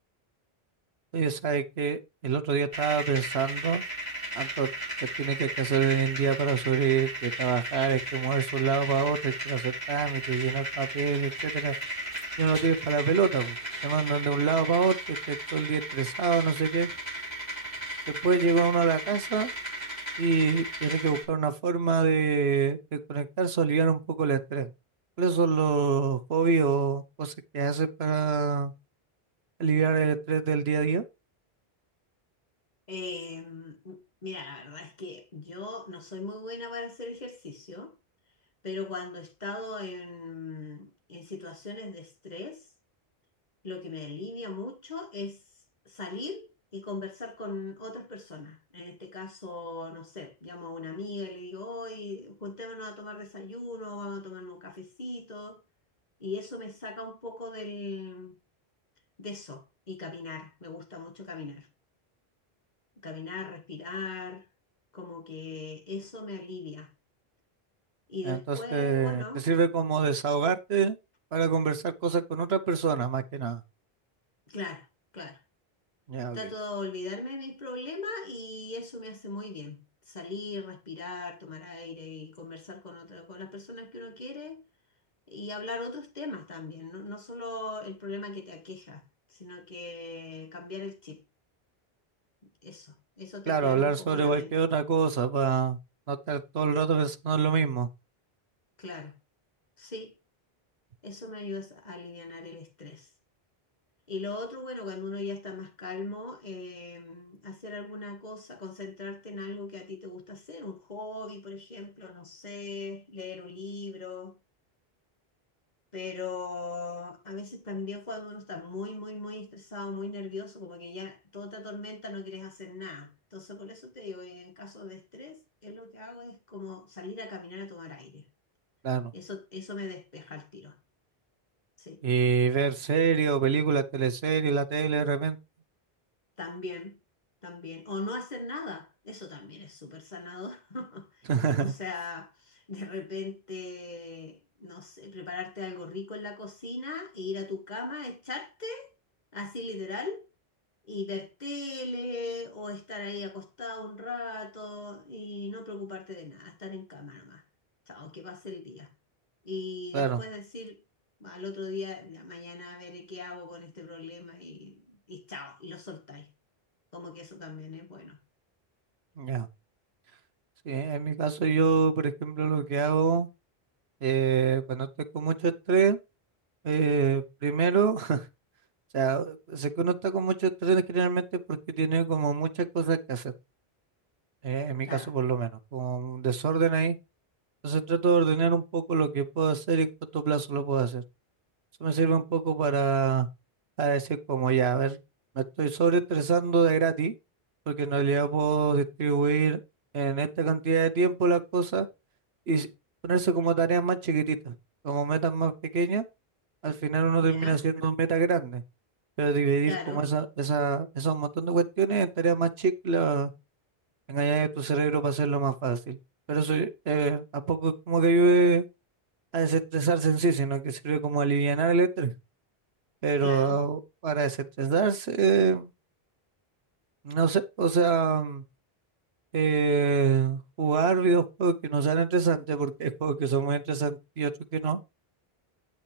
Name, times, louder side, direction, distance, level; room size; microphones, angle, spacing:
voice 1, 1.1-3.8 4.3-4.7 5.0-11.7 12.4-13.6 13.8-16.9 18.1-19.5 20.2-24.7 25.2-28.7 29.6-31.0 68.2-71.0 71.3-73.6 76.1-76.4 93.5-95.8 96.1-97.9 128.8-129.1 132.0-135.4 141.3-141.7 159.9-160.2 169.2-169.5 170.7-173.3 174.0-174.9 175.1-176.0 176.6-178.2 178.9-183.3 184.4-187.0 187.6-191.0 191.8-193.3 193.8-195.0 195.4-197.1 197.7-199.6 199.9-201.9 202.5-202.7 203.0-204.5 204.8-206.0 206.6-208.6 209.2-213.3 214.1-216.0 216.3-218.7 219.3-222.1 223.0-225.7 227.0-228.4 229.3-234.8, right 5 dB, 90° right, 1.2 m, -26 dB
sound 1, 2.7-21.2, right 1 dB, 25° right, 4.6 m, -36 dB
voice 2, 32.9-38.0 38.6-42.7 43.6-45.4 45.9-55.6 56.2-58.3 59.2-61.7 63.0-64.5 64.9-66.9 68.1-69.5 74.5-74.9 75.1-75.4 76.3-84.6 85.3-91.2 92.4-94.5 98.8-99.2 99.8-100.1 101.0-103.1 104.1-114.4 115.9-128.3 129.1-130.8 131.8-132.0 136.4-137.0 137.4-141.3 141.6-148.9 149.3-150.2 150.9-157.4 157.9-158.9 159.4-160.8 161.2-166.3 166.9-168.2 184.9-185.1 207.2-207.6 209.6-210.1 223.2-223.6, left 3 dB, 45° left, 1.8 m, -39 dB
8.8 x 8.2 x 3.3 m
omnidirectional pair, 1.0 m